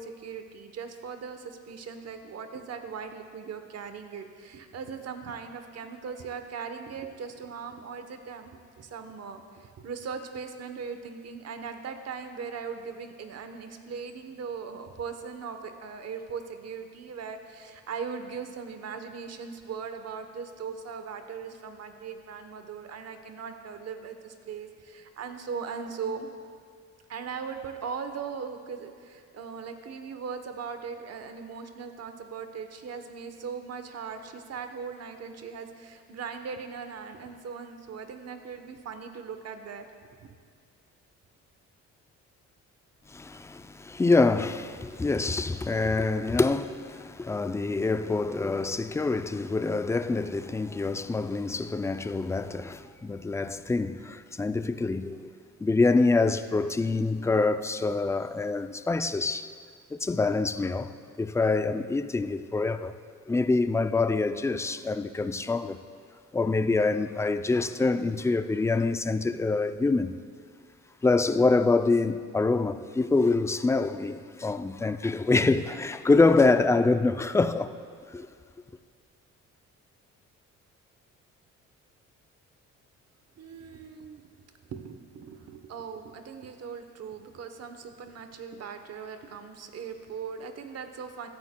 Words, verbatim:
security just for the suspicions like what is that white liquid you're carrying it? Is it some kind of chemicals you are carrying it just to harm, or is it um, some uh, research basement where you're thinking? And at that time where I would giving and explaining the person of uh, airport security, where I would give some imaginations word about this dosa batter is from my great grandmother and I cannot uh, live at this place, and so and so, and I would put all the uh, like creamy words about it uh, and emotional thoughts about it. She has made so much hard, she sat whole night and she has grinded in her hand, and so and so. I think that will be funny to look at that. Yeah, yes, and you know, uh, the airport uh, security would uh, definitely think you're smuggling supernatural batter. But let's think scientifically. Biryani has protein, carbs, uh, and spices. It's a balanced meal. If I am eating it forever, maybe my body adjusts and becomes stronger. Or maybe I'm, I just turn into a biryani scented uh, human. Plus, what about the aroma? People will smell me from ten feet away. Good or bad, I don't know. Oh, I think you told true because some supernatural batter that comes airport. I think that's so fun.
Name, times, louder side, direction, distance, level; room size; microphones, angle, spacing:
voice 1, 0.0-26.3 27.1-39.9 40.2-40.3 83.4-84.2 84.6-91.3, right 6 dB, 55° right, 1.0 m, -39 dB
voice 2, 43.1-55.3 55.6-59.5 59.9-60.9 61.2-62.9 63.3-65.8 66.3-70.2 71.0-77.7 78.1-78.3, left 3 dB, 10° left, 0.3 m, -25 dB
15.0 x 11.5 x 2.2 m
cardioid pair, 90°, 30 cm